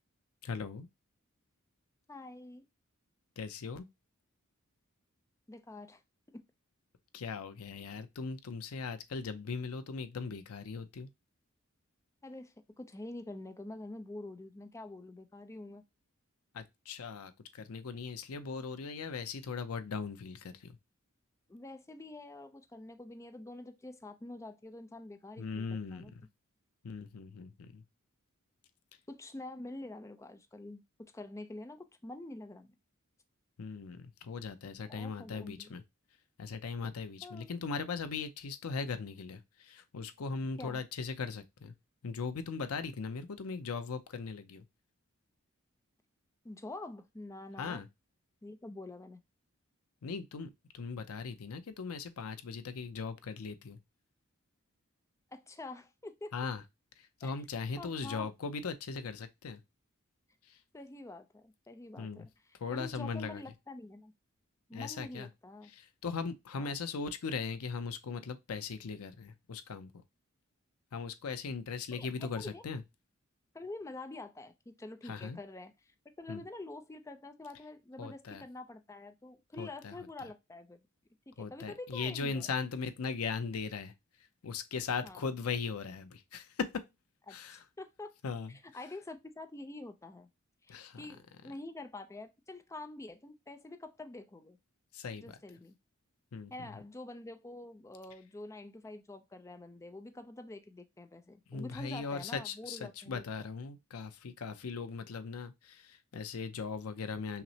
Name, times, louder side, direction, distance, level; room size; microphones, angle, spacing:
voice 1, 0.4-0.9 3.4-3.9 7.1-11.1 16.5-20.7 25.4-26.0 26.8-27.8 33.6-35.8 36.4-41.7 42.0-44.6 47.6-47.9 50.0-53.8 56.3-56.6 57.2-59.6 60.5-60.6 62.0-62.3 62.6-63.4 64.7-65.3 65.7-70.0 70.9-72.8 75.0-75.4 76.3-76.4 78.0-78.4 79.6-79.9 81.4-83.9 84.4-86.8 87.3-87.6 88.2-88.5 90.7-91.0 94.9-95.2 96.3-96.5 101.5-107.4, left 5 dB, 85° left, 0.6 m, -39 dB
voice 2, 2.1-2.6 5.5-6.0 6.3-6.4 12.2-15.8 21.5-26.1 29.1-32.7 34.8-35.8 37.2-37.6 40.6-40.8 46.4-47.8 48.4-49.2 55.3-56.3 57.2-57.4 57.8-58.3 60.7-64.1 64.7-65.7 66.6-66.7 71.9-72.6 73.5-75.9 76.2-80.8 81.3-82.5 85.0-85.3 87.3-88.1 88.5-90.3 90.6-94.6 95.2-95.8 96.5-103.2, left 2 dB, 15° left, 0.4 m, -47 dB
5.7 x 2.0 x 2.7 m
head